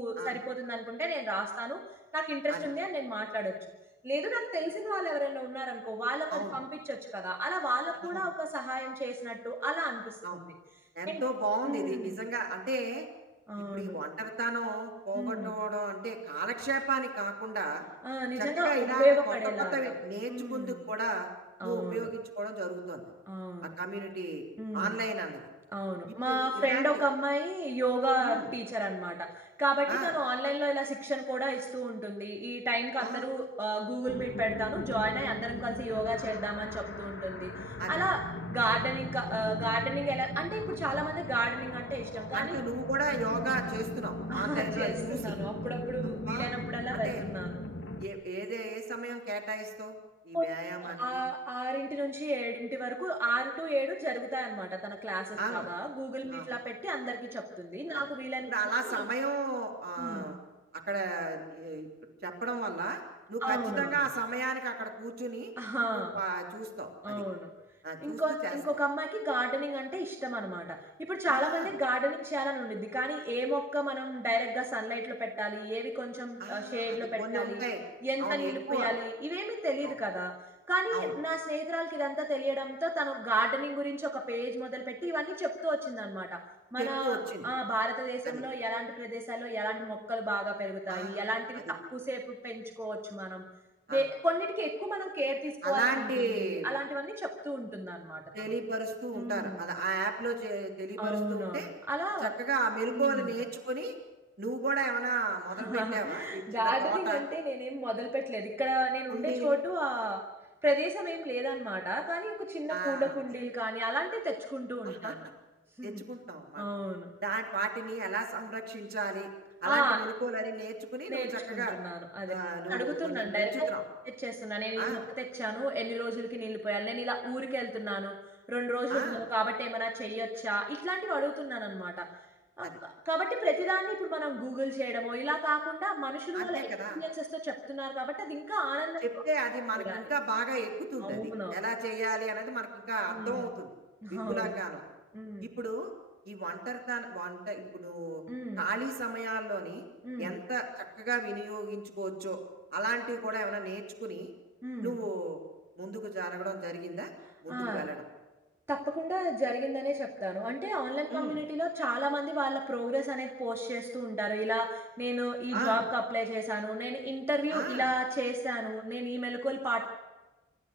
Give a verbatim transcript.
సరిపోతుంది అనుకుంటే నేను రాస్తాను. నాకు ఇంట్రెస్ట్ ఉంది అని నేను మాట్లాడొచ్చు. లేదు నాకు తెలిసిన వాళ్ళు ఎవరైనా ఉన్నారనుకో వాళ్ళకి అది పంపించొచ్చు కదా! అలా వాళ్ళకి కూడా ఒక సహాయం చేసినట్టు అలా అనిపిస్తుంది. ఎంతో బావుంది ఇది నిజంగా. అంటే ఇప్పుడు ఈ అవును. ఒంటరితనం హ్మ్. పోగొట్టుకోవడం అంటే కాలక్షేపానికి కాకుండా ఆ! నిజంగా చక్కగా ఇలాంటి కొత్త కొత్తవి ఉపయోగపడేలాగా. హ్మ్. నేర్చుకుందుకు కూడా నువ్వు అవును. ఉపయోగించుకోవడం జరుగుతోంది. ఆ అవును. కమ్యూనిటీ హ్మ్. ఆన్‌లైన్ అన్నది. అవును. మా ఇప్పుడు ఫ్రెండ్ ఇలాంటి ఒక అమ్మాయి యోగా హ్మ్. టీచర్ అన్నమాట. కాబట్టి తను ఆ! ఆన్‌లైన్‌లో ఇలా శిక్షణ కూడా ఇస్తూ ఉంటుంది. ఈ టైంకి ఆ! అందరూ ఆహ్, గూగుల్ మీట్ పెడతాను. జాయిన్ అయ్యి అందరం కలిసి యోగా చేద్దామని చెప్తూ ఉంటుంది. అది. అలా గార్డెనింగ్ క ఆహ్, గార్డెనింగ్ ఎలా అంటే ఇప్పుడు చాలా మందికి గార్డెనింగ్ అంటే ఇష్టం. కానీ అంటే నువ్వు కూడా యోగా చేస్తున్నావు ఆన్‌లైన్‌లో అవి చూసి. చేస్తున్నాను. అప్పుడప్పుడు అబ్బా! వీలైనప్పుడల్లా అంటే వెళ్తున్నాను. ఏ ఏదే ఏ సమయం కేటాయిస్తావు ఈ పొద్దున వ్యాయామానికి? ఆహ్, ఆరు నుంచి ఏడు వరకు ఆరు ఏడు జరుగుతాయన్నమాట తన క్లాసెస్ అవును. లాగా. గూగుల్ ఆహా! మీట్‌లా పెట్టి అందరికి చెప్తుంది. అది. నాకు ఇప్పుడు అలా వీలైనప్పుడు సమయం హ్మ్. ఆహ్, అక్కడ ఎ చెప్పడం వల్ల నువ్వు ఖచ్చితంగా ఆ అవునవును. సమయానికి అక్కడ కూర్చొని ఆహా! నువ్వు ప చూస్తావు. అది. అవును. ఆ! ఇంకో చూస్తూ ఇంకొక చేస్తావు. అమ్మాయికి గార్డెనింగ్ అంటే ఇష్టమనమాట. ఇప్పుడు ఆ! చాలా మందికి గార్డెనింగ్ చేయాలని ఉండిద్ది. కానీ ఏ మొక్క మనం డైరెక్ట్‌గా సన్‌లైట్‌లో పెట్టాలి, ఏవి కొంచెం ఆ! ఆహ్, అది షేడ్‌లో కొన్ని పెట్టాలి, ఉంటాయి. ఎంత అవును. నీళ్లు ఎక్కువ. పోయాలి, ఇవేమీ తెలీదు అవును. కదా! కానీ అవును. నా స్నేహితురాలికి ఇదంతా తెలియడంతో తను గార్డెనింగ్ గురించి ఒక పేజ్ మొదలుపెట్టి ఇవన్నీ చెప్తూ వచ్చిందనమాట. మన చెప్తూ వచ్చింది. ఆ! అది. భారతదేశంలో ఎలాంటి ప్రదేశాల్లో ఎలాంటి మొక్కలు బాగా ఆ! పెరుగుతాయి, ఎలాంటివి అది. తక్కువ సేపు పెంచుకోవచ్చు మనం. ఆ! వే కొన్నిటికి ఎక్కువ మనం కేర్ తీసుకోవాల్సి అలాంటి ఉంటుంది. అలాంటివన్నీ చెప్తూ ఉంటుందన్నమాట తను. తెలియపరుస్తూ ఉంటారు. హ్మ్. అది ఆ యాప్‌లో చే తెలియపరుస్తూ ఉంటే అవునవును. అలా చక్కగా ఆ మెళకువలు హ్మ్. నేర్చుకొని నువ్వు కూడా ఏమైనా మొదలుపెట్టావా? ఈ చిన్న తోట, గార్డెనింగ్ అంటే నేనేం మొదలుపెట్టలేదు. ఇక్కడ నేనుండే కుండీలు చోటు ఆహ్, ప్రదేశం ఏం లేదన్నమాట. కానీ ఒక చిన్న ఆ! పూల అది. కుండీలు కానీ అలాంటివి తెచ్చుకుంటూ ఉంటా. ఆహాహా! తెచ్చుకుంటున్నావు అన్నమాట. అవును. దాట్ వాటిని ఎలా సంరక్షించాలి? ఆ! అలాంటి మెళకువలన్నీ నేర్చుకుని నువ్వు చక్కగా నేర్చుకుంటున్నాను. అదే. ఆహ్, నువ్వు కొన్ని అడుగుతున్నాను. డైరెక్ట్‌గా పెంచుతున్నావు. తెచ్చేస్తున్నా. నేను ఈ ఆ! మొక్క తెచ్చాను. ఎన్ని రోజులకి నీళ్లు పోయాలి? నేనిలా ఊరికెళ్తున్నాను. రెండు రోజులు ఆ! ఉన్నాను కాబట్టి ఏమైనా చెయ్యొచ్చా? ఇట్లాంటివి అడుగుతున్నాననమాట. ఆహ్, అది. క కాబట్టి ప్రతిదాన్ని ఇప్పుడు మనం గూగుల్ చేయడమో ఇలా కాకుండా మనుషులు వాళ్ళ అంతే కదా! ఎక్స్‌పీరియన్సెస్‌తో చెప్తున్నారు కాబట్టి అది ఇంకా ఆనందంగా చెప్తే అది చేయాలి. మనకింకా బాగా ఎక్కుతుందది. అవునవును. ఎలా చేయాలి అనేది మనకింకా అర్థం హ్మ్. అవుతుంది అవును. విపులంగాను. హ్మ్. ఇప్పుడు ఈ ఒంటరితన వంట ఇప్పుడు హ్మ్. ఖాళీ సమయాల్లోని హ్మ్. ఎంత చక్కగా వినియోగించుకోవచ్చో, అలాంటివి కూడా ఏమైనా నేర్చుకుని, హ్మ్. నువ్వు ముందుకు జరగడం జరిగిందా? ఆ! ముందుకు వెళ్ళడం. తప్పకుండా జరిగిందనే చెప్తాను. అంటే ఆన్‌లైన్ హ్మ్. కమ్యూనిటీలో చాలా మంది వాళ్ళ ప్రోగ్రెస్ అనేది పోస్ట్ చేస్తూ ఉంటారు. ఇలా నేను ఈ ఆ! జాబ్‌కి అప్లై చేశాను. నేను ఇంటర్వ్యూ ఆ! ఇలా చేశాను. నేను ఈ మెళకువలు పాటి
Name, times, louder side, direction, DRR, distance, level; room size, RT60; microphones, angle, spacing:
voice 1, 0.0-1.8 2.1-3.5 4.0-10.5 11.1-11.2 11.6-12.2 13.5-14.0 15.1-15.5 18.0-19.9 20.3-20.8 21.6-22.1 23.3-23.7 24.6-24.9 25.7-38.2 38.5-42.6 43.3-43.5 44.3-47.6 50.3-50.5 50.8-58.5 58.8-59.0 60.0-60.4 63.4-64.1 65.6-66.2 67.0-67.5 68.0-77.6 78.0-80.3 80.7-86.4 86.7-93.4 93.9-98.5 99.2-99.6 101.0-102.3 102.9-103.3 105.6-110.2 110.6-115.3 115.8-116.0 116.6-117.1 119.6-120.0 121.1-122.3 122.7-123.7 124.2-128.1 128.5-132.1 132.6-136.7 136.9-139.0 139.8-140.0 141.0-141.6 143.1-143.5 144.0-144.5 145.1-145.5 148.3-148.6 150.0-150.3 154.6-155.0 157.5-157.9 158.7-169.9, right 1 dB, 15° right, 2 dB, 1.8 m, -33 dB
voice 2, 10.9-13.1 13.7-17.8 18.4-21.3 21.6-23.1 23.6-24.4 24.7-25.5 26.1-26.9 28.2-28.5 29.9-30.1 33.0-33.2 37.8-38.0 42.3-45.4 46.3-46.5 46.9-47.2 48.0-50.0 50.2-51.2 55.4-55.7 56.3-56.5 57.9-58.0 58.5-60.4 60.9-61.9 62.2-63.0 63.3-65.5 65.9-67.2 67.8-68.6 71.3-71.7 76.4-77.8 78.2-78.9 79.8-79.9 80.9-81.1 86.8-87.4 88.2-88.4 90.9-91.3 91.5-91.6 93.9-94.0 95.6-96.7 98.3-101.7 102.2-103.9 104.4-107.2 109.1-109.6 112.7-113.2 114.8-115.1 115.8-116.6 117.2-119.3 119.6-121.8 122.3-123.8 124.8-125.0 128.9-129.2 132.6-132.7 136.3-137.0 139.0-143.7 144.1-144.8 145.4-145.9 146.2-148.2 148.6-149.8 150.2-152.4 152.7-154.3 154.8-155.4 155.8-157.1 157.4-158.0 161.1-161.4 165.5-165.8 167.5-167.8, right 3 dB, 50° right, 3 dB, 3.2 m, -34 dB
sound 1, 34.1-48.1, left 1 dB, 70° left, 1.9 m, -39 dB
26.0 x 13.0 x 8.0 m, 1.1 s
head